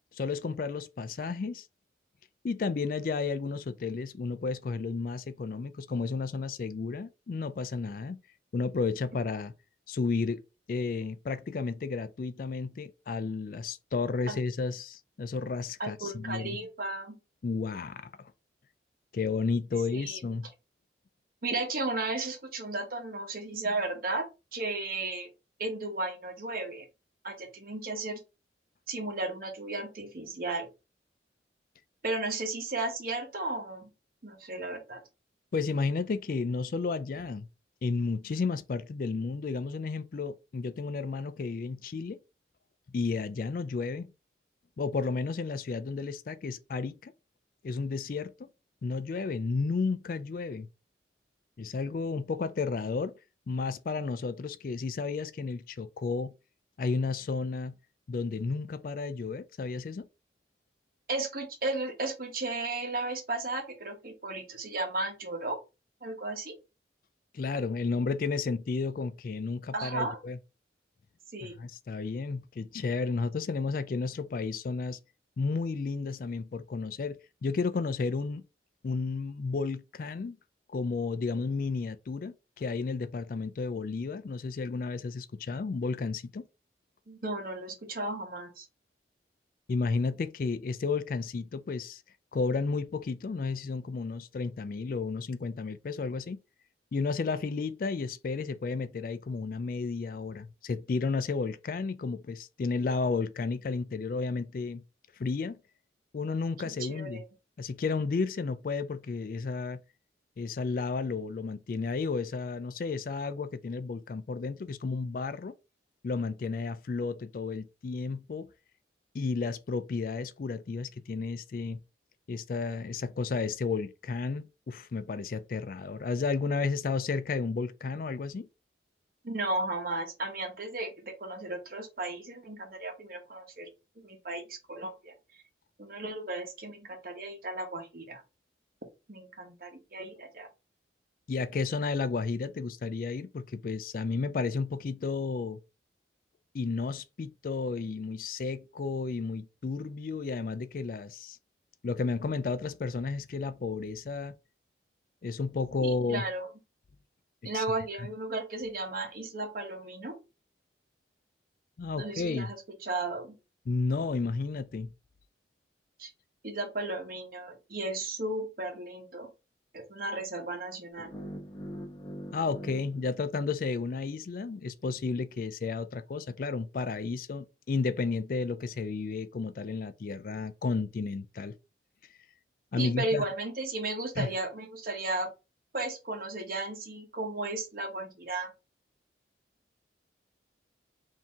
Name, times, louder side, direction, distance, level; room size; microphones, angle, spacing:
voice 1, 0.1-1.7 2.4-8.2 8.5-9.5 9.9-10.4 10.7-16.6 17.4-18.3 19.1-20.5 35.5-37.5 37.8-42.2 42.9-44.1 44.8-47.1 47.6-48.5 48.8-50.7 51.6-53.1 53.5-56.3 56.8-57.8 58.1-60.1 67.3-70.4 71.4-75.0 75.4-78.4 78.8-80.4 80.7-86.4 89.7-92.0 92.3-96.4 96.9-104.8 105.2-105.6 106.1-107.2 107.6-109.8 110.4-115.5 116.0-118.5 119.1-121.8 122.3-128.5 141.3-145.6 146.5-151.4 151.8-154.4 155.2-156.2 157.5-157.6 161.8-162.5 163.7-164.9 172.3-181.6 182.7-183.2 184.2-184.3, left 4 dB, 50° left, 0.3 m, -32 dB
voice 2, 15.8-17.2 19.9-20.2 21.4-25.3 25.6-26.9 27.2-28.2 28.9-30.7 32.0-33.9 34.2-35.0 61.1-65.6 66.0-66.5 69.7-70.2 71.3-71.6 87.1-88.7 106.8-107.2 129.2-135.1 135.8-138.2 139.1-140.5 155.8-156.5 157.4-160.2 162.0-163.4 166.0-166.1 166.4-169.3 169.7-171.1 182.8-185.3 185.7-188.5, right 2 dB, 50° right, 1.0 m, -34 dB
sound 1, 171.0-174.0, equal, 20° left, 1.0 m, -44 dB
4.5 x 2.8 x 3.5 m
head